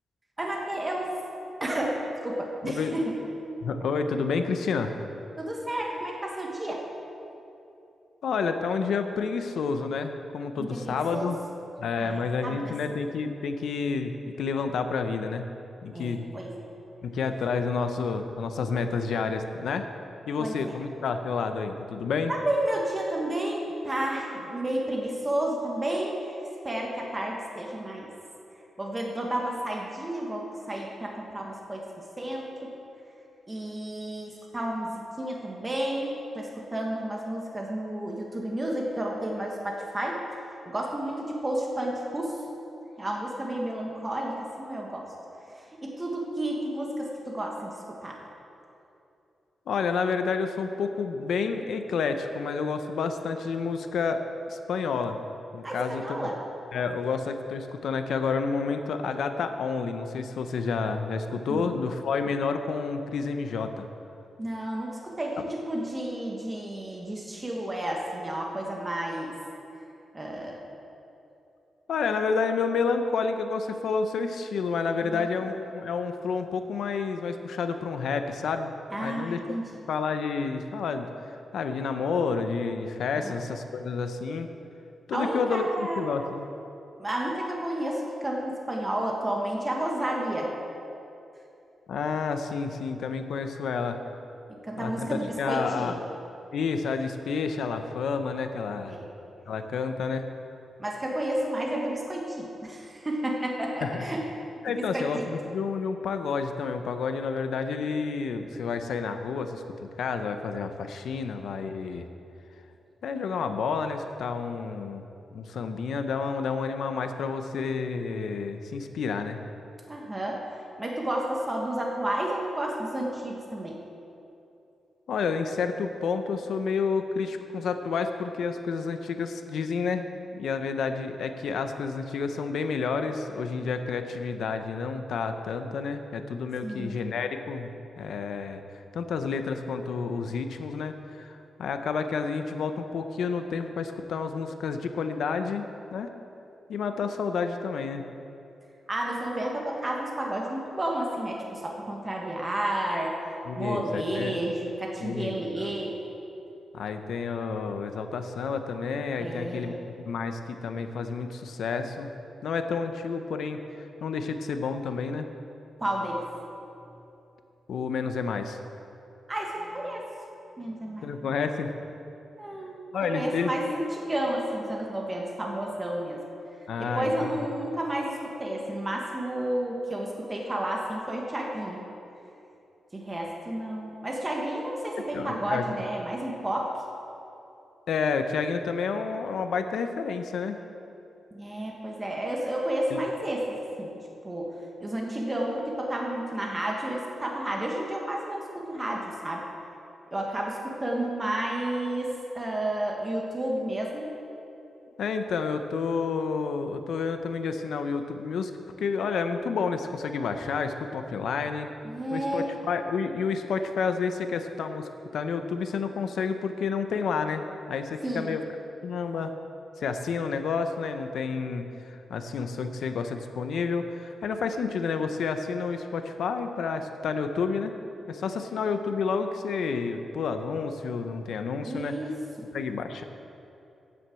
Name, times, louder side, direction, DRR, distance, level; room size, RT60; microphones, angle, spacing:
voice 1, 0.4-1.1 1.6-3.2 5.4-6.8 10.6-11.3 12.0-12.7 15.9-16.6 20.4-20.7 22.3-26.4 26.6-28.1 28.8-32.7 33.5-40.3 40.6-42.4 43.0-45.0 45.8-48.2 55.6-56.4 61.5-61.7 64.4-69.4 70.1-70.6 75.0-75.3 78.9-79.7 83.2-83.4 85.1-86.1 87.0-90.5 94.5-96.0 98.9-99.0 100.8-104.2 104.7-105.2 119.9-120.4 120.8-123.8 136.6-137.1 148.9-153.2 153.6-156.0 159.2-159.8 165.8-166.3 169.3-170.0 170.6-171.1 172.3-172.8 173.1-176.2 176.8-181.8 182.9-186.7 191.3-193.9 194.2-199.5 200.1-204.1 211.8-212.4 218.0-218.4 231.6-232.5, right 1 dB, 20° right, -1 dB, 1.4 m, -31 dB
voice 2, 2.6-3.0 3.6-4.9 8.2-11.4 11.8-15.4 15.8-16.3 17.0-19.9 20.3-22.3 49.7-55.2 55.5-56.3 56.7-63.9 65.4-65.5 71.9-78.7 79.0-79.6 79.9-84.5 85.1-86.5 91.9-94.0 94.8-95.9 96.5-99.0 99.5-100.3 103.8-104.0 104.6-112.1 113.0-115.0 115.3-119.4 125.1-130.0 130.3-146.1 146.7-148.0 153.5-154.4 155.0-155.7 156.7-159.7 160.1-162.1 162.4-165.3 167.7-168.6 171.0-171.7 172.9-173.5 176.7-177.3 185.1-185.7 187.9-190.6 192.9-193.0 205.0-208.5 208.8-211.7 212.1-218.4 218.8-219.3 219.8-227.7 228.1-232.0 232.5-233.0, left 5 dB, 80° left, 7 dB, 0.7 m, -30 dB
9.8 x 7.8 x 7.6 m, 2.8 s
wide cardioid pair, 135°, 0 cm